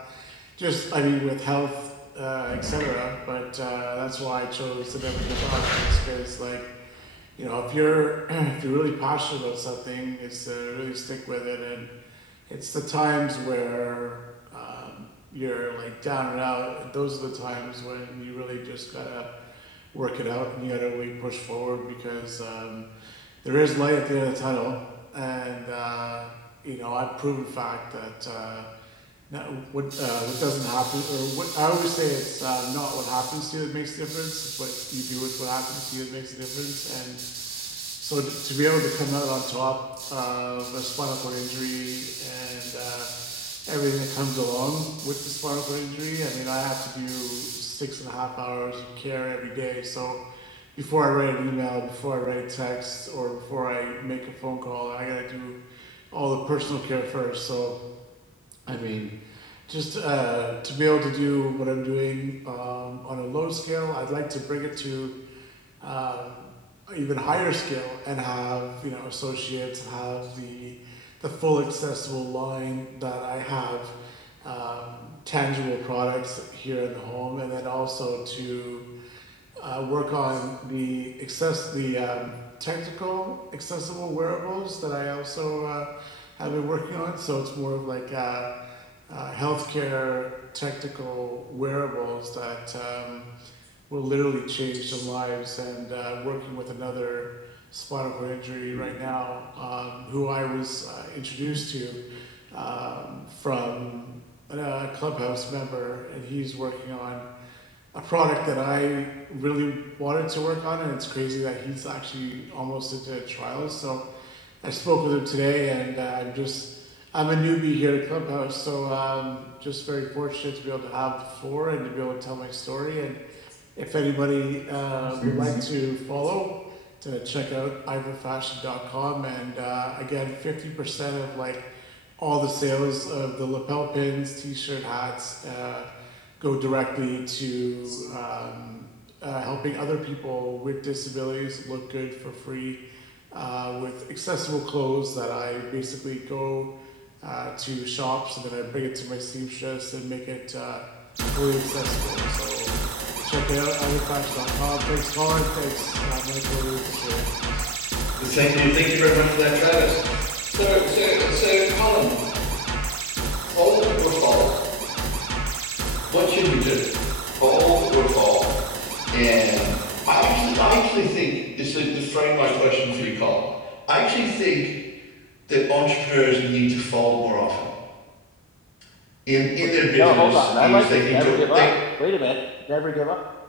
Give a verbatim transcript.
just, I mean, with health, uh, et cetera. But uh, that's why I chose the Never Give Up, because, like, you know, if you're if you're really passionate about something, it's to really stick with it. And it's the times where um, you're like down and out. Those are the times when you really just gotta work it out and you gotta really push forward, because um, there is light at the end of the tunnel. And uh, you know, I've proven fact that uh, not, what uh, what doesn't happen, or what I always say, it's uh, not what happens to you that makes a difference. What you do with what happens to you that makes a difference. And so to, to be able to come out on top of a spinal cord injury and uh, everything that comes along with the spinal cord injury, I mean, I have to do six and a half hours of care every day. So before I write an email, before I write a text, or before I make a phone call, I gotta do all the personal care first. So, I mean, just uh, to be able to do what I'm doing um, on a low scale, I'd like to bring it to uh, even higher scale and have, you know, associates have the the full accessible line that I have, um, tangible products here in the home, and then also to uh, work on the access the um, technical accessible wearables that I also uh, have been working on. So it's more of like a, a healthcare technical wearables that um, will literally change some lives. And uh, working with another spinal cord injury right now, um, who I was uh, introduced to um, from a Clubhouse member, and he's working on a product that I really wanted to work on, and it's crazy that he's actually almost into trials. So I spoke with him today, and uh, I'm just, I'm a newbie here at Clubhouse, so um, just very fortunate to be able to have the floor and to be able to tell my story. And if anybody uh, would like to follow, to check out ivor fashion dot com, and uh, again, fifty percent of like all the sales of the lapel pins, t-shirt, hats, uh, go directly to um, uh, helping other people with disabilities look good for free uh, with accessible clothes that I basically go uh, to shops, and then I bring it to my seamstress and make it uh, fully accessible. So check it out, ivor fashion dot com. Thanks, Colin. Thanks, uh, Michael. Thank you. Thank you very much for that, Travis. So, so, so, Colin, hold or fall? What should we do? Hold or fall? And I actually, I actually think, this is to frame my question for you, Colin. I actually think that entrepreneurs need to fall more often. In, in their business. No, hold on. I like to never give up. They, Wait a minute. Never give up.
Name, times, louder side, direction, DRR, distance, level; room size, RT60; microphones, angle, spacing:
voice 1, 0.0-1.9 2.1-14.2 14.5-24.8 25.1-26.3 26.6-29.0 29.3-39.8 40.1-57.8 58.7-66.5 66.9-82.4 82.6-90.3 90.5-93.6 93.9-104.2 104.5-123.5 123.8-138.9 139.2-147.0 147.2-150.8 151.3-157.3, right 2 dB, 20° right, 3 dB, 0.6 m, -29 dB
sound 1, 2.4-3.3 3.6-3.7 4.2-4.3 4.8-6.6 7.0-7.1 7.6-7.7, equal, 80° left, 2.4 m, -27 dB
sound 2, 29.9-33.4 34.0-36.0 36.4-39.6 39.9-40.3 40.6-47.6, right 5 dB, 50° right, 1.3 m, -36 dB
voice 2, 125.0-125.4 156.8-157.0 157.5-157.6 158.2-160.2 160.5-162.1 163.5-164.5 166.1-166.8 167.4-168.5 168.8-174.7 175.5-177.7 179.3-181.7, equal, 60° left, -4 dB, 2.6 m, -20 dB
sound 3, 151.2-170.8, right 3 dB, 80° right, 0.6 m, -28 dB
voice 3, 179.6-181.7 182.0-182.4 182.7-183.2, left 3 dB, 25° left, 2 dB, 0.4 m, -20 dB
8.9 x 8.4 x 2.5 m, 1.3 s
head